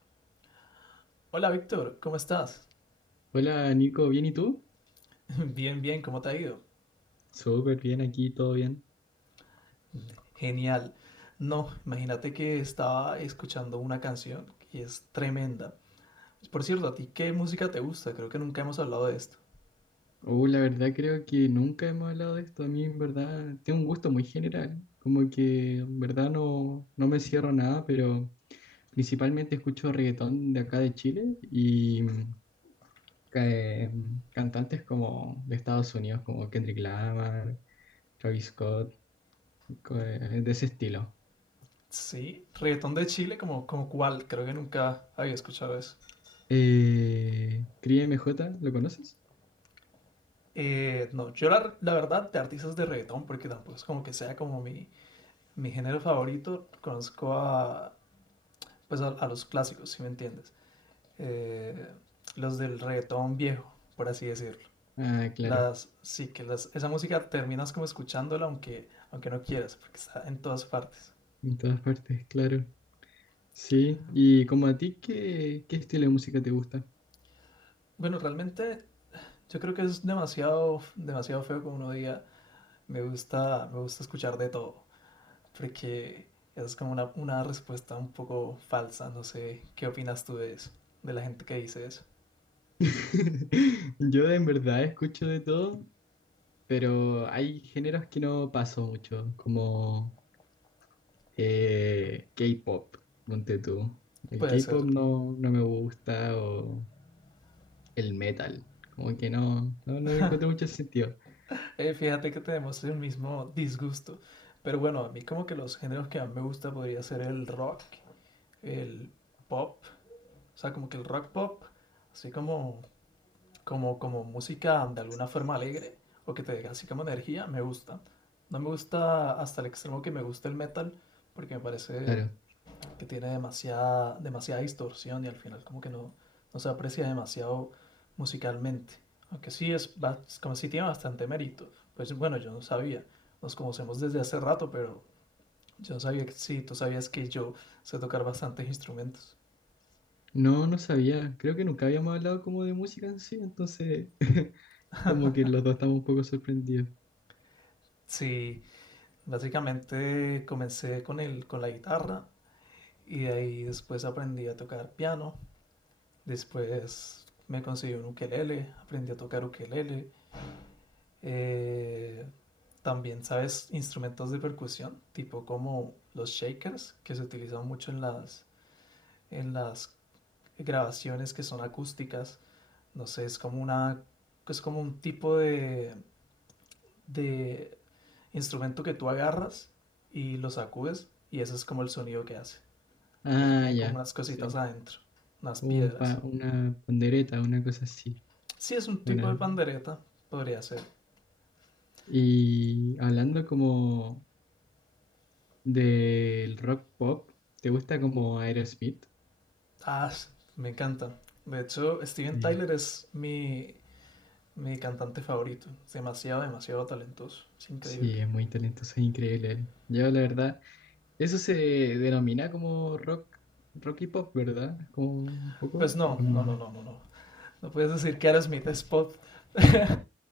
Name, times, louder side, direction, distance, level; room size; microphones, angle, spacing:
voice 1, 0.5-1.0 1.3-2.6 5.3-6.6 9.9-14.5 14.7-15.7 16.2-19.3 41.9-46.4 50.5-55.3 55.6-57.9 58.7-60.5 61.2-62.0 62.4-64.7 65.4-71.1 78.0-78.8 79.1-84.7 85.1-86.2 86.6-90.7 91.0-92.0 104.4-104.8 110.0-110.4 111.5-118.1 118.6-119.1 119.5-120.2 120.6-121.7 122.1-122.9 123.7-125.9 126.3-128.0 128.5-130.9 131.4-132.2 132.7-136.1 136.5-137.7 138.2-139.0 139.3-141.7 142.0-143.0 143.4-145.0 145.8-149.3 154.9-155.3 158.1-162.2 162.7-165.3 166.3-167.2 167.5-170.1 170.3-170.7 171.2-172.3 172.8-178.4 179.3-179.9 180.6-182.4 182.9-184.0 184.5-186.0 187.1-187.7 188.3-189.7 190.1-191.0 191.3-192.6 193.6-195.0 195.4-196.1 198.6-200.0 200.3-200.9 209.8-210.3 210.6-211.2 211.5-213.7 214.0-214.2 214.6-218.2 225.5-230.0, left 1 dB, 25° left, 0.7 m, -33 dB
voice 2, 3.3-4.6 7.3-8.8 20.2-32.3 33.3-37.6 38.2-38.9 39.8-41.1 46.5-49.1 65.0-65.6 71.4-72.7 73.6-76.8 92.8-95.8 96.7-100.1 101.4-102.8 103.3-103.9 104.3-106.9 108.0-108.6 109.0-111.1 132.1-132.3 150.3-154.8 155.1-156.9 193.2-194.0 194.4-194.5 195.6-198.1 199.1-199.4 202.1-204.2 205.6-207.2 207.6-209.0 212.3-212.5 217.8-220.9 221.2-223.2 223.7-226.6, left 3 dB, 55° left, 0.4 m, -28 dB
13.0 x 6.5 x 2.8 m
head